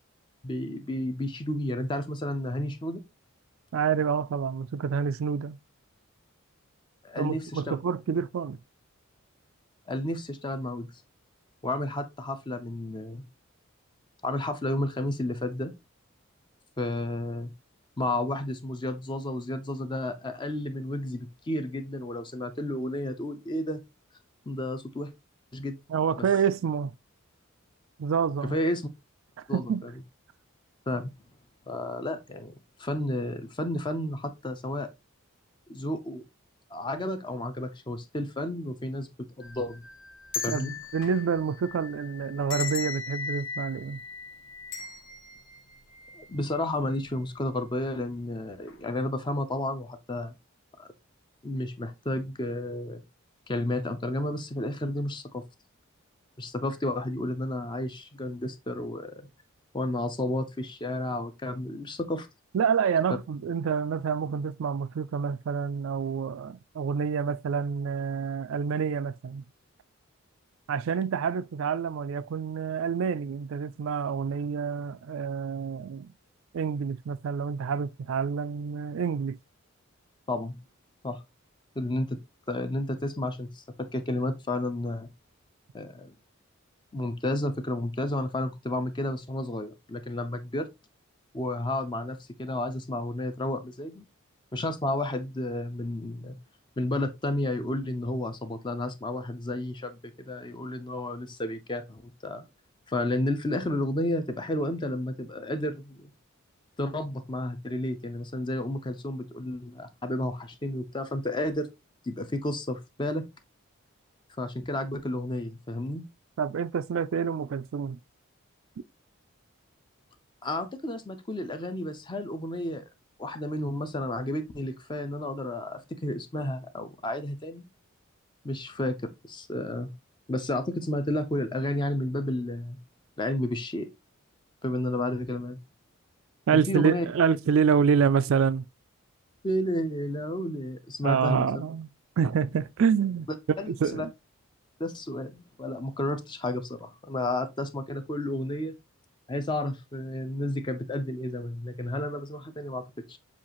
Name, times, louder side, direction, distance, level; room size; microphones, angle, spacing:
voice 1, 0.4-3.0 7.0-7.8 9.9-10.9 11.6-13.2 14.2-15.7 16.8-17.5 18.0-23.8 24.5-25.1 25.5-25.8 26.2-26.3 28.5-28.9 29.5-30.0 30.9-31.1 31.7-34.9 35.7-36.2 36.7-39.1 39.4-39.8 40.4-40.8 46.1-50.4 50.8-50.9 51.4-53.0 53.5-55.4 56.4-59.3 59.7-62.3 80.3-80.6 81.0-81.2 81.8-82.2 82.5-85.1 85.7-86.1 86.9-90.7 91.3-94.0 94.5-96.4 96.8-102.5 102.9-106.1 106.8-111.7 112.0-113.3 114.4-116.1 120.4-122.8 123.2-127.7 128.4-129.9 130.3-132.8 133.2-133.9 134.6-135.6 136.5-137.1 139.4-141.5 143.6-144.1 144.8-148.8 149.3-153.2, left 1 dB, 20° left, 0.5 m, -31 dB
voice 2, 3.7-5.6 7.2-8.6 25.9-26.9 28.0-28.6 29.5-29.9 40.5-44.0 62.5-69.4 70.7-76.1 76.5-79.4 116.4-118.0 136.5-138.7 141.0-141.9 142.2-143.3 143.7-144.1, right 6 dB, 70° right, 0.3 m, -27 dB
sound 1, 39.4-46.6 46.9-47.0 48.0-48.2 48.6-48.8, left 6 dB, 60° left, 1.0 m, -38 dB
7.1 x 2.5 x 2.9 m
head